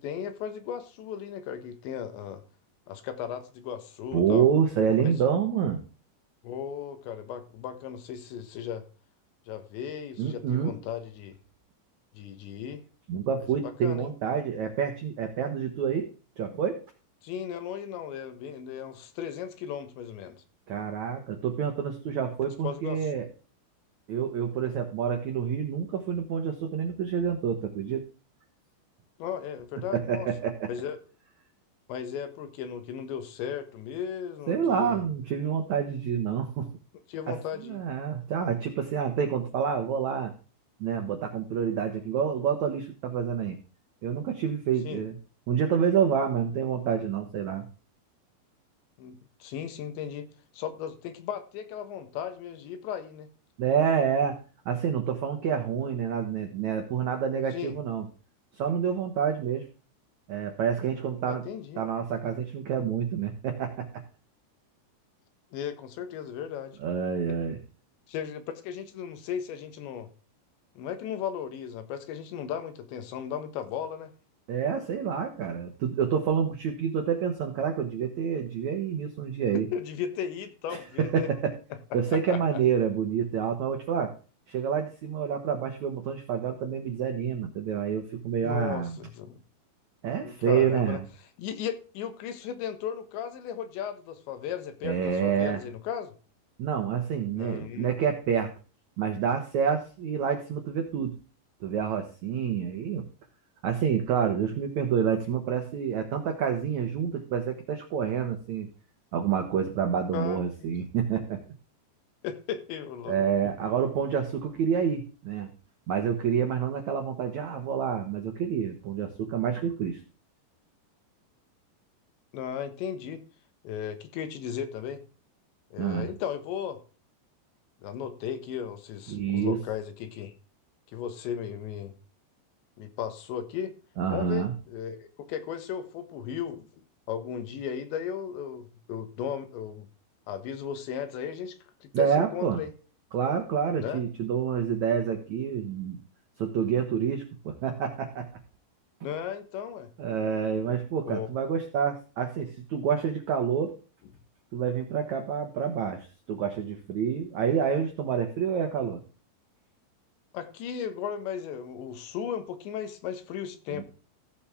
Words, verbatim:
Tem a Foz do Iguaçu ali, né, cara? Que tem a- a- as cataratas de Iguaçu e tal. Pô, isso aí é Mas, lindão, mano. ô, cara, ba- bacana. Não sei se você já, já veio, se já teve Uhum. vontade de, de, de ir. Nunca Vai ser fui, tenho bacana, hein? vontade. É perto, é perto de tu aí? Já foi? Sim, não é longe não. É, bem, é uns trezentos quilômetros mais ou menos. Caraca, eu tô perguntando se tu já foi Fica em Foz do Iguaçu. porque eu, eu, por exemplo, moro aqui no Rio, nunca fui no Pão de Açúcar nem no Cristo Redentor, tu acredita? Não, é verdade? Nossa. Mas é, mas é porque não, que não deu certo mesmo, Sei lá, que não tive vontade de ir, não. não tinha Assim, vontade de ir. ah, tá, tipo assim, ah, tem quando tu falar, ah, vou lá, né, botar como prioridade aqui, igual, igual a tua lista que tá fazendo aí. Eu nunca tive feito. Sim, eh, Um dia talvez eu vá, mas não tenho vontade não, sei lá. sim, sim, entendi. Só tem que bater aquela vontade mesmo de ir pra ir, né? É, é. Assim, não tô falando que é ruim, né, nada, né, né, por nada negativo, Sim, não. Só não deu vontade mesmo. É, parece que a gente, quando ah, tá, tá entendi. na nossa casa, a gente não quer muito, né? É, com certeza, é verdade. Ai, ai. Che- Parece que a gente, não sei se a gente não. Não é que não valoriza, parece que a gente não dá muita atenção, não dá muita bola, né? É, sei lá, cara. Tu- Eu tô falando contigo aqui, tô até pensando, caraca, eu devia ter, devia ir nisso um dia Eu aí. devia ter ido e tal, ver, né? Eu sei que é maneiro, é bonito, é alto, mas eu vou te falar, chega lá de cima, olhar pra baixo e ver um montão de favela também me desanima, entendeu? Aí eu fico meio, ah, Nossa, é feio, caramba, né? né? E, e, e o Cristo Redentor, no caso, ele é rodeado das favelas, é perto das favelas aí, É. no caso? Não, assim, né, não é Hum, que é perto, mas dá acesso e lá de cima tu vê tudo. Tu vê a Rocinha aí. Assim, claro, Deus que me perdoe, lá de cima parece, é tanta casinha junta que parece que tá escorrendo, assim, alguma coisa pra baixo do morro, ah, assim. entendi. Eu louco. É, agora o Pão de Açúcar eu queria ir, né? Mas eu queria, mas não naquela vontade de, ah, vou lá, mas eu queria. Pão de Açúcar mais que o Cristo. Ah, entendi. O que, que eu ia te dizer também? É, Ah, então, eu vou. Anotei aqui ó, esses, os isso. locais aqui que, que você me, me, me passou aqui. Vamos ver. Aham. É, qualquer coisa, se eu for para o Rio algum dia aí, daí eu, eu, eu, dou, eu aviso você antes aí, a gente até se É, encontra pô. aí, Claro, claro, eu te, né? te dou umas ideias aqui. Sou teu guia turístico, pô. Ah, então, é. É, mas, pô, cara, tu Ô, vai gostar. Assim, se tu gosta de calor, tu vai vir pra cá, pra, pra baixo. Se tu gosta de frio. Aí, aí onde tu mora é frio ou é calor? aqui agora, mas é, o sul é um pouquinho mais, mais frio esse tempo.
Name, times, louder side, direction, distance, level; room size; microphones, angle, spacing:
voice 1, 0.0-2.4 2.9-4.5 5.0-5.2 6.4-8.8 9.5-11.4 12.2-12.8 13.8-14.1 17.2-20.4 22.6-23.0 29.2-30.3 30.7-31.0 31.9-35.0 37.1-37.8 44.8-45.0 49.0-50.3 50.5-53.3 57.5-57.7 61.3-61.8 65.5-66.8 67.3-67.4 68.1-70.1 70.8-74.1 79.5-81.3 82.1-82.6 88.4-89.4 90.2-91.0 91.4-96.1 97.4-97.9 110.1-110.8 112.2-113.2 113.4-113.5 122.3-123.2 123.6-125.0 125.7-126.8 127.8-130.3 130.9-131.9 132.8-133.8 134.1-136.7 137.1-139.9 140.3-142.7 143.8-144.0 149.0-149.9 151.1-151.3 160.3-163.8, left 8 dB, 80° left, 3.5 m, -36 dB
voice 2, 4.1-5.8 10.2-10.8 13.1-16.1 16.4-16.8 20.7-23.3 24.1-28.0 29.9-30.7 34.5-36.7 37.3-37.4 37.6-40.3 40.8-43.6 44.0-45.2 45.5-47.6 53.6-54.4 54.6-58.1 58.6-59.7 60.3-61.5 61.8-64.0 66.8-67.6 74.5-79.7 80.7-81.6 81.9-84.1 84.5-89.0 90.0-91.0 94.8-95.6 96.6-98.5 99.0-101.1 101.6-103.0 103.6-108.7 109.1-111.4 113.1-115.5 115.9-120.0 125.8-126.1 129.1-129.6 134.0-134.5 141.9-142.6 143.1-146.0 146.4-148.3 150.0-153.7 154.5-159.0 163.7-163.8, right 7 dB, 85° right, 1.6 m, -28 dB
15.5 x 7.2 x 3.6 m
omnidirectional pair, 5.2 m